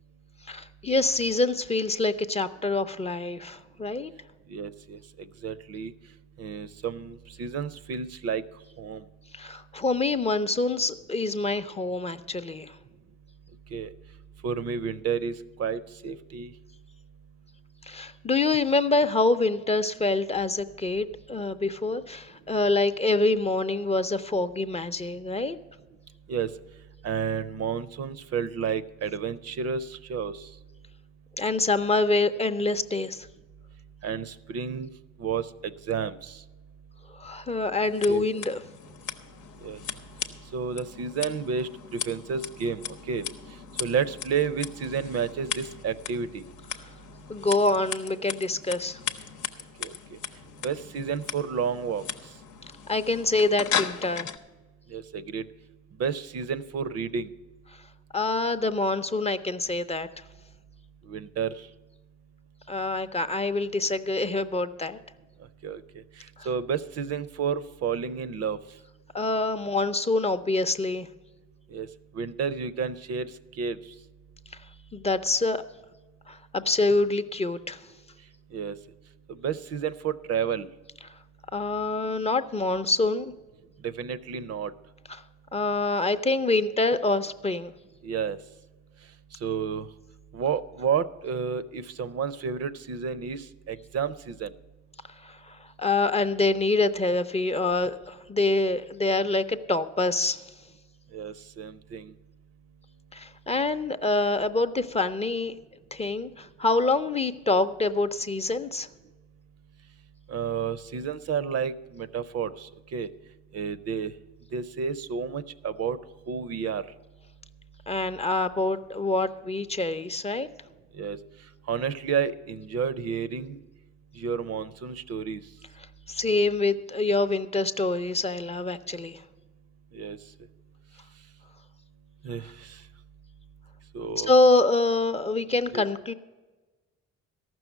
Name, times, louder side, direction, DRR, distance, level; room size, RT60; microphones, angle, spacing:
voice 1, 0.5-4.1 9.3-12.8 17.8-25.6 31.4-33.3 37.1-38.6 47.3-49.0 52.9-54.3 58.1-60.1 62.7-65.0 66.4-66.5 69.1-71.1 74.9-75.6 76.3-77.8 81.5-83.3 85.5-87.7 95.2-100.4 103.1-105.5 105.9-108.9 117.9-120.5 126.1-129.2 134.2-136.1, left 2 dB, 20° left, 9 dB, 0.5 m, -26 dB
voice 2, 4.5-5.9 6.4-8.4 8.8-9.0 13.7-13.9 14.4-16.5 26.3-26.5 27.0-30.5 34.0-34.9 35.2-36.4 38.1-38.3 39.6-39.8 40.5-43.3 43.8-46.4 49.8-50.2 50.6-52.0 54.9-55.4 56.0-57.3 61.1-61.7 65.6-68.6 71.7-71.9 72.1-73.8 78.5-78.8 79.3-80.7 83.8-84.7 88.0-88.4 89.4-89.9 90.3-94.5 101.1-102.1 110.3-113.1 113.5-114.1 114.5-116.0 116.3-116.9 120.9-121.2 121.7-123.6 124.1-125.4 129.9-130.2 132.2-132.8 133.9-134.3 135.7-135.8, right 6 dB, 55° right, 15 dB, 0.5 m, -31 dB
Scissors, 37.8-54.4, left 8 dB, 85° left, 0.8 m, -37 dB
13.5 x 6.2 x 7.9 m, 1.2 s
cardioid pair, 90°, 30 cm